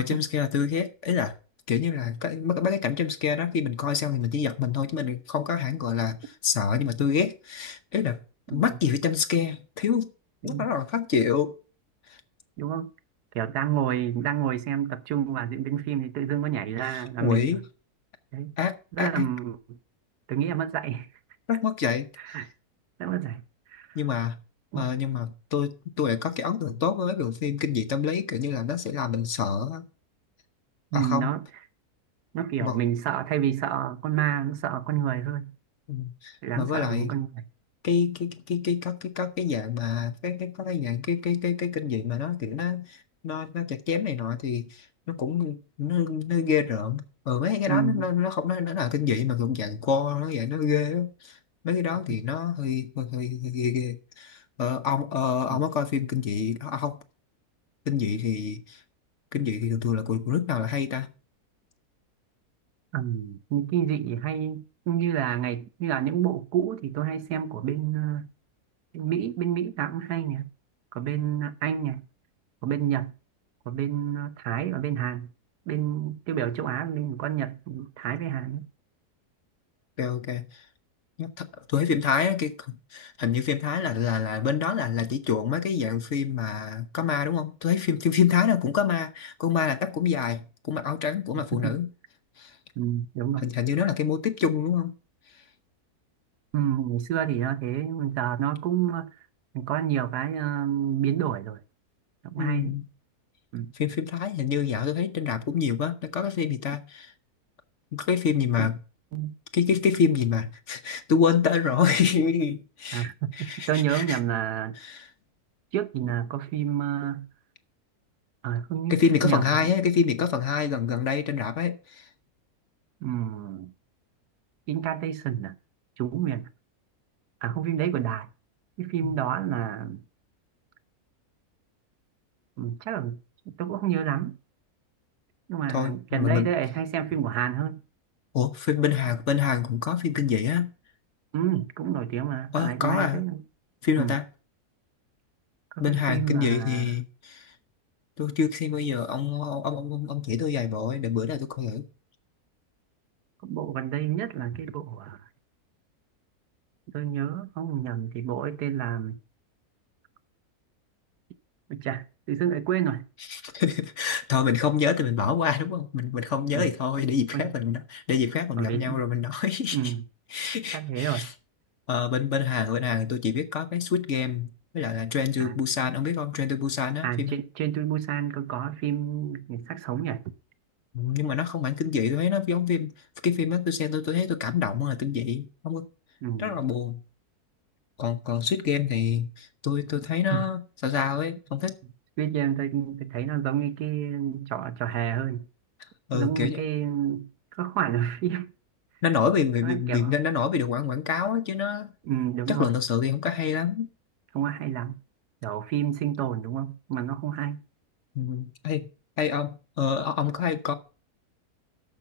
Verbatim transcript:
jump scare là tôi ghét, ý là kiểu như là cái mấy cái mấy cái cảnh jump scare đó khi mình coi xong thì mình chỉ giật mình thôi chứ mình không có hẳn gọi là sợ, nhưng mà tôi ghét, ý là mắc gì phải jump scare, thiếu, nó rất là khó chịu. đúng không? Kiểu đang ngồi đang ngồi xem tập trung vào diễn biến phim thì tự dưng nó nhảy ra là mình Quỷ đấy, ác rất ác là tôi nghĩ là mất dạy. rất mất vậy. Rất mất dạy. Nhưng mà mà nhưng mà tôi tôi lại có cái ấn tượng tốt với bộ phim kinh dị tâm lý, kiểu như là nó sẽ làm mình sợ á. Ừ, À không, nó nó kiểu mà mình sợ, thay vì sợ con ma nó sợ con người thôi, sự mà đáng với sợ của lại con người. cái cái cái cái cái có cái có cái dạng mà cái cái có cái dạng cái cái cái cái kinh dị mà nó kiểu nó nó nó chặt chém này nọ thì nó cũng nó, nó ghê rợn. Ừ, mấy cái Ừ, đó nó nó nó không nó, nó là kinh dị mà cũng dạng co, nó dạng nó ghê lắm. Mấy cái đó thì nó hơi hơi hơi, hơi ghê ghê. Ờ, ông ờ, ông có coi phim kinh dị à, không, kinh dị thì kinh dị thì thường thường là của, của nước nào là hay ta? ừ. Những kinh dị hay như là ngày như là những bộ cũ thì tôi hay xem của bên, ờ, bên Mỹ bên Mỹ ta cũng hay nè, có bên Anh này, có bên Nhật, có bên ờ, Thái và bên Hàn. Bên tiêu biểu châu Á mình có Nhật, Thái với Hàn ấy. Ok ok. Th tôi thấy phim Thái á, cái hình như phim Thái là là là bên đó là là chỉ chuộng mấy cái dạng phim mà có ma đúng không? Tôi thấy phim phim phim Thái nào cũng có ma, con ma là tóc cũng dài, cũng mặc áo trắng, cũng là phụ nữ. Ừ, đúng rồi. Hình hình như đó là cái mô típ chung đúng không? Ừ, ngày xưa thì nó thế, bây giờ nó cũng ờ, có nhiều cái ờ, biến đổi rồi, nó cũng Ừ. hay. Ừ. phim phim Thái hình như dạo tôi thấy trên rạp cũng nhiều quá. Nó có cái phim gì ta, có cái phim gì mà cái cái cái phim gì mà tôi quên tên rồi. À, tôi nhớ nhầm là trước thì là có phim ờ, à, không như Cái phim này có phần nhầm. hai á, cái phim này có phần hai gần gần đây trên rạp ấy. um, Incantation à, chú nguyền à? À không, phim đấy của Đài. Cái phim đó là ừ, chắc là tôi cũng không nhớ lắm, nhưng Thôi mà gần mình đây mình tôi lại hay xem phim của Hàn hơn. ủa phim bên Hàn bên Hàn cũng có phim kinh dị á? Ừ, cũng nổi tiếng mà, dạo Ờ, này có cũng hay phết. à, phim Ừ, nào ta? có Bên cái Hàn phim kinh dị mà thì tôi chưa xem bao giờ, ông ông ông ông, ông chỉ tôi vài bộ ấy, để bữa nào tôi coi thử. có bộ gần đây nhất là cái bộ à, tôi nhớ không nhầm thì bộ ấy tên là, ôi chà tự dưng lại quên rồi. Thôi mình không nhớ thì mình bỏ qua đúng không, mình mình không nhớ Ừ. thì thôi, để dịp Ôi, khác mình để dịp khác mình ở gặp nhau rồi mình nói. ừ, chắc thế rồi. Ờ, bên bên Hàn bên Hàn tôi chỉ biết có cái Squid Game với lại là Train to À, Busan, ông biết không? Train to Busan á, à phim trên trên Tui Busan có có phim xác sống nhỉ. nhưng mà nó không phải kinh dị, tôi thấy nó giống phim cái phim đó tôi xem tôi tôi thấy tôi cảm động hơn là kinh dị, không có, Ừ. rất là buồn. Còn còn Squid Game thì tôi tôi thấy nó sao sao ấy, không thích. Squid Game tôi, tôi thấy nó giống như cái trò trò hề hơn, Ừ, giống kiểu như như cái có khoản ở phim. nó nổi vì vì, Nó vì, kiểu vì nó nổi vì được quảng quảng cáo á, chứ nó ừ, đúng chất rồi, lượng thật sự thì không có hay lắm. không có hay lắm, kiểu phim sinh tồn đúng không, mà nó không hay. Ừ. hay hay ông ờ, ông có hay có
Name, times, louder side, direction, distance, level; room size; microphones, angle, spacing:
voice 1, 0.0-1.3 1.7-8.2 8.5-10.1 10.4-11.5 16.9-17.6 18.6-19.3 21.5-22.1 23.9-24.4 24.7-29.9 30.9-31.3 32.6-32.8 35.9-37.1 37.8-47.0 47.3-51.4 51.6-57.0 57.9-58.8 59.3-61.1 80.0-80.6 81.2-91.9 92.4-92.5 93.4-94.9 102.4-102.9 103.7-107.1 107.9-108.8 109.5-114.2 114.8-115.1 118.9-122.1 129.0-129.1 135.7-136.5 138.3-140.7 142.5-143.2 143.8-144.2 145.8-147.5 148.2-151.9 163.3-169.9 170.3-171.3 171.9-177.4 180.9-182.9 183.2-185.9 186.4-187.0 188.0-191.7 196.1-196.6 199.0-201.9 202.5-203.9 208.1-208.9 209.2-210.7, left 7 dB, 55° left, 1.1 m, -27 dB
voice 2, 12.6-12.9 13.3-17.6 18.3-18.5 19.0-19.6 20.3-21.1 22.2-22.5 23.0-23.4 23.7-23.8 24.7-24.9 30.9-31.4 32.3-35.5 36.4-37.4 47.7-48.1 55.5-55.6 62.9-68.3 68.9-70.5 70.9-72.0 72.6-73.1 73.7-75.3 75.7-78.7 91.5-91.7 92.8-93.5 96.5-99.1 99.5-101.6 102.2-102.8 103.5-103.7 108.6-108.7 109.1-109.3 112.9-114.8 115.7-117.3 118.4-119.7 123.0-123.7 124.7-125.6 126.0-126.5 127.4-128.3 128.8-130.0 132.6-133.2 133.5-134.4 135.5-137.8 141.3-143.4 144.0-144.1 145.8-146.9 153.4-155.2 156.9-159.2 161.7-163.0 166.5-166.7 167.3-167.5 168.6-169.0 169.7-170.0 170.7-171.3 175.4-175.6 177.0-180.2 186.2-186.6 190.3-190.4 192.2-195.5 196.1-197.3 197.5-198.5 199.6-200.1 202.1-202.7 204.3-205.0 205.4-207.6, right 11 dB, 90° right, 1.3 m, -29 dB
12.5 x 5.6 x 5.8 m
omnidirectional pair, 1.6 m